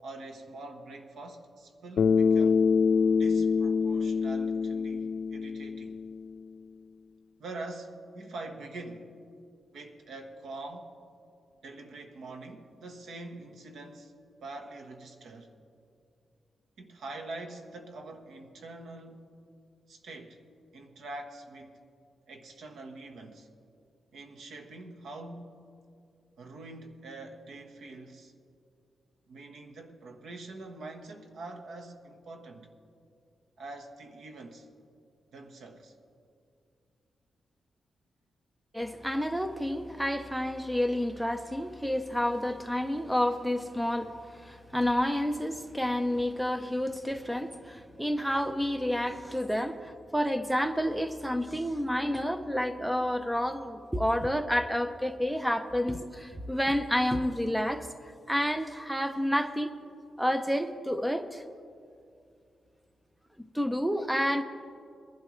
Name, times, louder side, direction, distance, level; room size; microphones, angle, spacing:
voice 1, 0.0-2.7 3.2-6.0 7.4-9.1 9.7-10.9 11.6-14.1 14.4-15.5 16.8-19.2 19.9-20.4 20.7-21.8 22.3-23.5 24.1-25.6 26.4-28.3 29.3-32.7 33.6-34.7 35.3-35.9, right 2 dB, 80° right, 1.3 m, -44 dB
Bass guitar, 2.0-6.3, left 5 dB, 75° left, 0.5 m, -25 dB
voice 2, 38.7-57.9 58.3-59.7 60.2-61.4 63.4-64.4, equal, 5° right, 0.7 m, -29 dB
21.5 x 11.5 x 3.2 m
cardioid pair, 115°, 0 cm